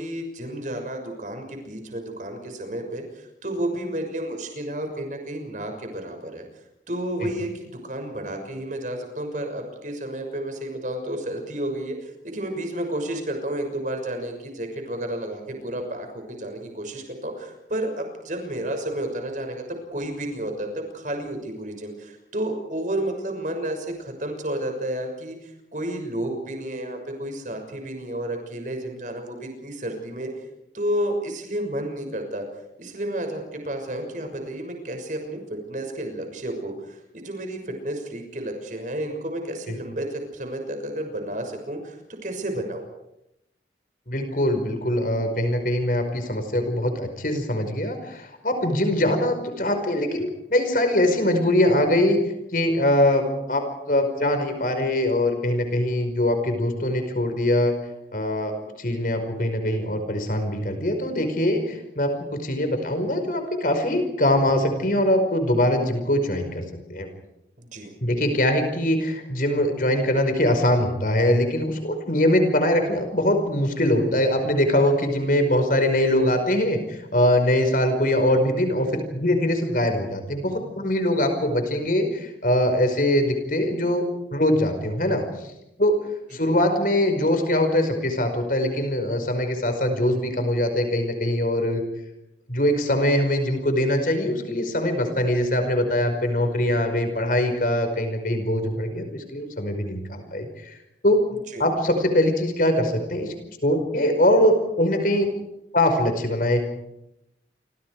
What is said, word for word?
कि जिम जाना दुकान के बीच में, दुकान के समय पे, तो वो भी मेरे लिए मुश्किल है और कहीं न कहीं ना के बराबर है। तो वही है कि दुकान बढ़ा के ही मैं जा सकता हूँ, पर अब के समय पे मैं सही बताऊँ तो सर्दी हो गई है। देखिए, मैं बीच में कोशिश करता हूँ एक दो बार जाने की, जैकेट वगैरह लगा के पूरा पैक होके जाने की कोशिश करता हूँ। पर अब जब मेरा समय होता है ना जाने का, तब कोई भी नहीं होता, तब खाली होती है पूरी जिम। तो और मतलब मन ऐसे खत्म सा हो जाता है यार कि कोई लोग भी नहीं है यहाँ पे, कोई साथी भी नहीं है और अकेले जिम जाना वो भी इतनी सर्दी में, तो इसलिए मन नहीं करता। इसलिए मैं आज आपके पास आया हूँ कि आप बताइए मैं कैसे अपनी फ़िटनेस के लक्ष्य को, ये जो मेरी फ़िटनेस फ्रीक के लक्ष्य हैं, इनको मैं कैसे जी, लंबे तक समय तक अगर बना सकूँ, तो कैसे बनाऊँ? बिल्कुल, बिल्कुल अ, कहीं न कहीं मैं आपकी समस्या को बहुत अच्छे से समझ गया। आप जिम जाना तो चाहते हैं, लेकिन कई सारी ऐसी मजबूरियाँ आ गई कि अ, आप अब जा नहीं पा रहे और कहीं न कहीं जो आपके दोस्तों ने छोड़ दिया अ, उस चीज़ ने आपको कहीं न कहीं और परेशान भी कर दिया। तो देखिए, मैं आपको कुछ चीज़ें बताऊँगा जो आपके काफ़ी काम आ सकती हैं और आप दोबारा जिम को जॉइन कर सकते हैं। जी। देखिए, क्या है कि जिम जॉइन करना देखिए आसान होता है, लेकिन उसको नियमित बनाए रखना बहुत मुश्किल होता है। आपने देखा होगा कि जिम में बहुत सारे नए लोग आते हैं अ, नए साल को या और भी दिन और फिर धीरे-धीरे सब गायब हो जाते हैं। बहुत कम ही लोग आपको बचेंगे अ, ऐसे दिखते जो रोज़ जाते हो, है ना? तो शुरुआत में जोश क्या होता है सबके साथ होता है, लेकिन अ, समय के साथ-साथ जोश भी कम हो जाता है कहीं न कहीं और जो एक समय हमें जिम को देना चाहिए, उसके लिए समय बचता नहीं है। जैसे आपने बताया आप पे नौकरियाँ आ गई, पढ़ाई का कहीं न कहीं बोझ बढ़ गया, तो इसके लिए वो समय भी नहीं निकाल पाए। तो जी। आप सबसे पहली चीज़ क्या कर सकते हैं, इसको छोड़ के और कहीं न कहीं साफ लक्ष्य बनाएँ।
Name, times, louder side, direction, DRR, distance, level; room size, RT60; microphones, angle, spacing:
voice 1, 0.0-6.4 6.9-19.6 19.9-30.3 30.7-32.4 32.8-42.0 42.2-42.9 67.6-67.9 86.4-86.6 101.5-101.6, right 1 dB, 45° right, 5 dB, 6.3 m, -31 dB
voice 2, 44.1-52.2 52.5-53.6 53.9-57.7 58.1-66.6 66.9-67.1 68.0-84.1 84.3-85.2 85.8-86.0 86.3-91.8 92.5-100.7 101.0-101.2 101.6-103.3 103.6-105.3 105.7-106.6, left 1 dB, 50° left, 6 dB, 5.2 m, -22 dB
29.0 x 25.5 x 4.9 m, 0.86 s
head